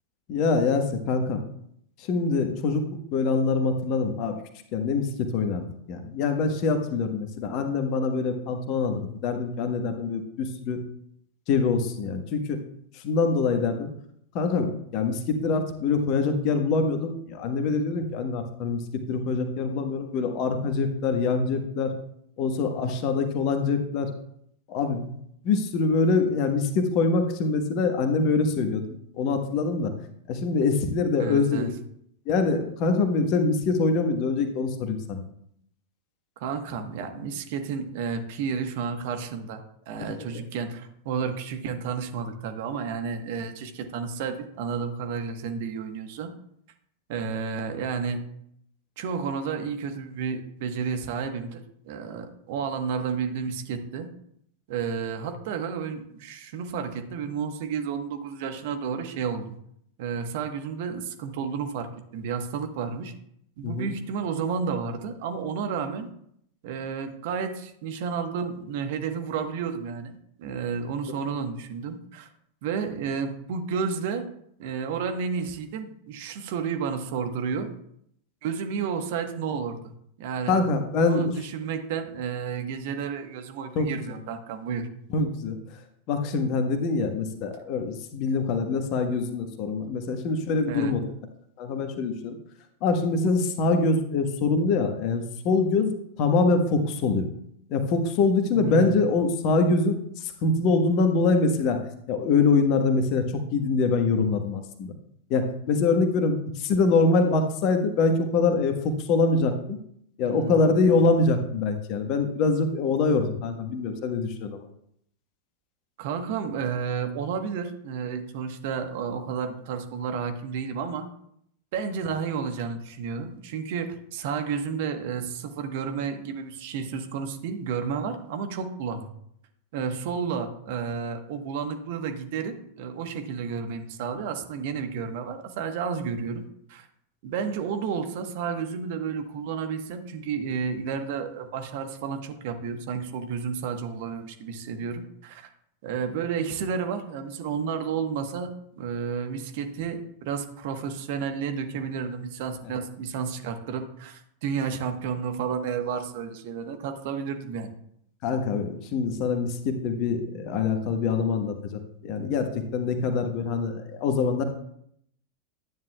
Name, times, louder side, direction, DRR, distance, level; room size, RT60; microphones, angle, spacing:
voice 1, 0.3-1.4 2.0-2.9 3.1-4.4 4.7-10.8 11.5-12.6 12.9-13.9 14.3-21.9 22.4-24.1 24.7-25.2 25.4-29.9 30.3-31.7 32.2-35.2 40.2-40.3 63.6-63.9 80.5-81.3 83.7-84.2 85.1-85.8 86.1-91.1 91.6-92.4 92.8-97.3 97.7-101.8 102.1-104.9 105.3-109.8 110.2-114.7 158.2-164.4, left 4 dB, 40° left, 6 dB, 1.3 m, -24 dB
voice 2, 31.2-31.7 36.4-46.3 47.1-48.2 49.0-51.6 51.8-54.1 54.7-59.6 60.0-63.1 63.6-66.1 66.6-72.3 72.6-74.2 74.6-77.7 78.4-79.9 80.2-80.6 81.0-84.9 90.6-90.9 98.5-99.0 110.2-110.6 116.0-121.1 121.7-129.1 129.7-136.9 137.2-145.5 145.8-148.5 148.8-157.7, right 6 dB, 50° right, 6 dB, 1.2 m, -31 dB
12.5 x 9.6 x 2.3 m, 0.70 s
figure-of-eight pair, 90°, 0 cm